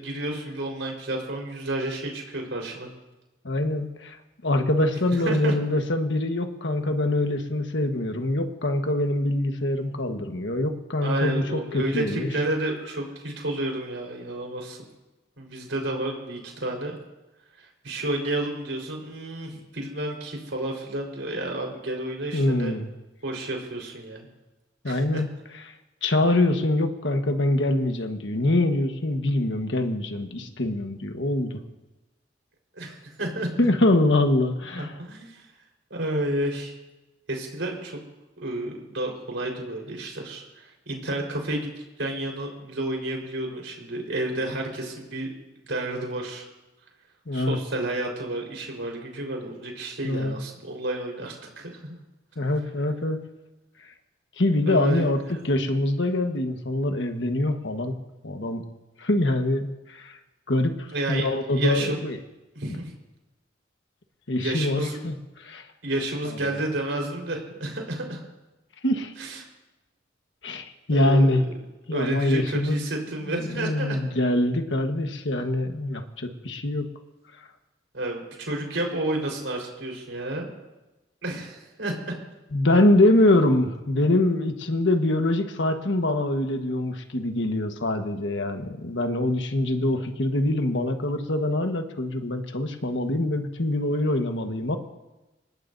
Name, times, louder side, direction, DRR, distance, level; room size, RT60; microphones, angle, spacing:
voice 1, 0.0-2.9 5.1-5.5 11.0-14.8 15.4-16.9 17.6-22.7 23.2-24.3 24.8-25.2 32.7-33.5 34.8-35.5 35.9-36.7 37.3-38.0 38.4-41.7 42.0-45.3 45.7-46.4 47.3-52.0 54.6-55.1 60.9-62.0 62.5-62.9 64.4-65.0 65.8-68.2 69.2-69.4 70.9-71.3 71.9-74.0 77.9-80.5 81.2-82.1, right 1 dB, 80° right, 0 dB, 4.4 m, -31 dB
voice 2, 3.4-4.2 4.4-12.3 22.3-22.9 24.8-25.3 26.0-31.6 33.6-34.9 47.3-47.6 50.0-50.3 52.4-53.2 54.4-57.9 58.2-58.6 59.0-60.2 60.5-62.2 64.3-65.1 65.4-65.6 68.8-69.1 70.4-71.4 71.9-72.8 73.2-76.9 82.5-94.8, left 1 dB, 70° left, 6 dB, 1.4 m, -24 dB
26.0 x 19.5 x 2.7 m, 1.1 s
head